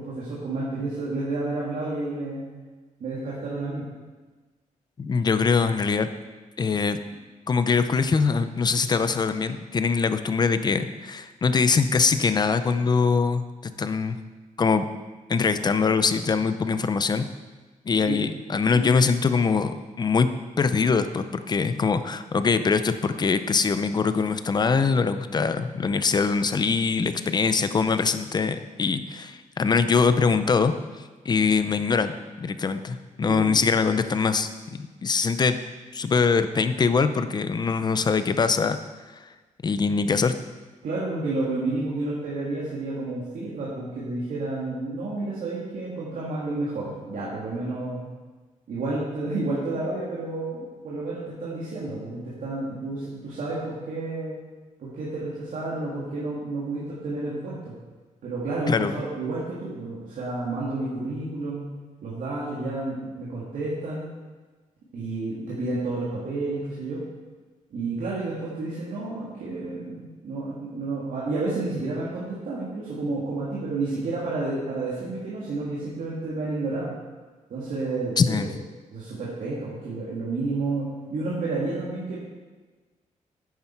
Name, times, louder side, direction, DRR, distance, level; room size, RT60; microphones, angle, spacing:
voice 1, 0.0-2.5 3.0-3.9 18.1-18.2 18.7-18.8 33.3-33.6 40.8-48.1 48.7-54.4 54.8-57.7 58.2-61.7 62.0-64.1 64.9-67.0 67.7-76.9 77.5-78.5 78.9-82.2, right 2 dB, 80° right, -7 dB, 2.3 m, -30 dB
voice 2, 5.0-6.1 6.6-7.0 7.5-13.4 13.8-14.2 14.6-14.9 15.3-17.3 17.8-20.3 20.6-30.7 31.3-35.6 35.9-38.8 39.6-40.3 58.7-58.9 78.2-78.6, left 5 dB, 30° left, 11 dB, 0.5 m, -23 dB
10.0 x 9.5 x 4.6 m, 1.3 s
wide cardioid pair, 180°, 14 cm